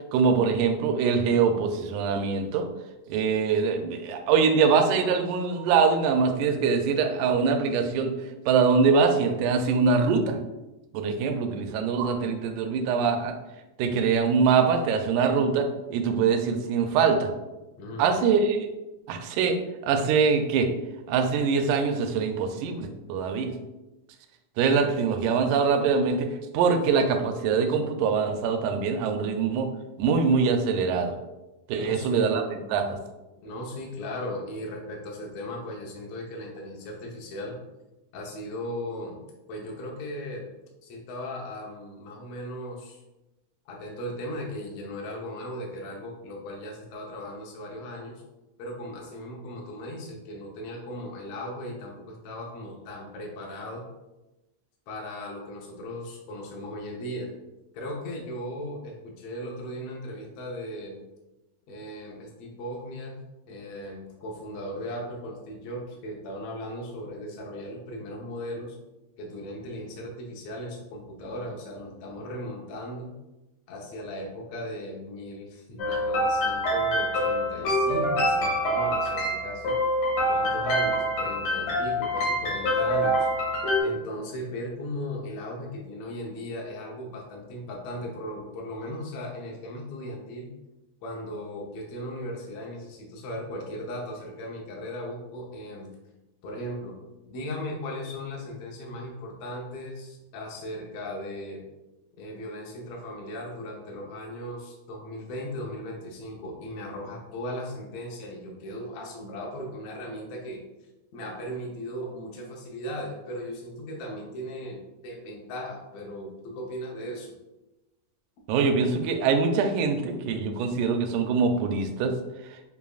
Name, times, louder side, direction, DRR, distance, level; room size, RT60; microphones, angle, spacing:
voice 1, 0.1-2.7 3.1-8.1 8.5-10.4 10.9-13.3 13.8-17.3 18.0-18.7 19.1-19.6 19.8-20.7 21.1-23.5 24.6-29.7 30.0-31.2 31.7-33.0 118.5-122.1, right 5 dB, 80° right, 5 dB, 2.0 m, -23 dB
voice 2, 17.8-18.1 24.8-24.9 31.7-32.4 33.4-37.6 38.1-39.2 39.5-40.5 40.8-43.0 43.6-48.2 48.6-53.8 54.9-57.3 57.7-61.0 61.7-63.2 63.5-68.8 69.2-73.1 73.7-79.8 80.3-83.3 83.8-90.5 91.0-95.9 96.4-97.0 97.3-101.6 102.2-110.6 111.1-117.3, left 1 dB, 70° left, -1 dB, 1.6 m, -37 dB
sound 1, 75.8-83.8, equal, 90° left, 2.9 m, -25 dB
6.7 x 2.5 x 2.3 m, 1.0 s
omnidirectional pair, 3.6 m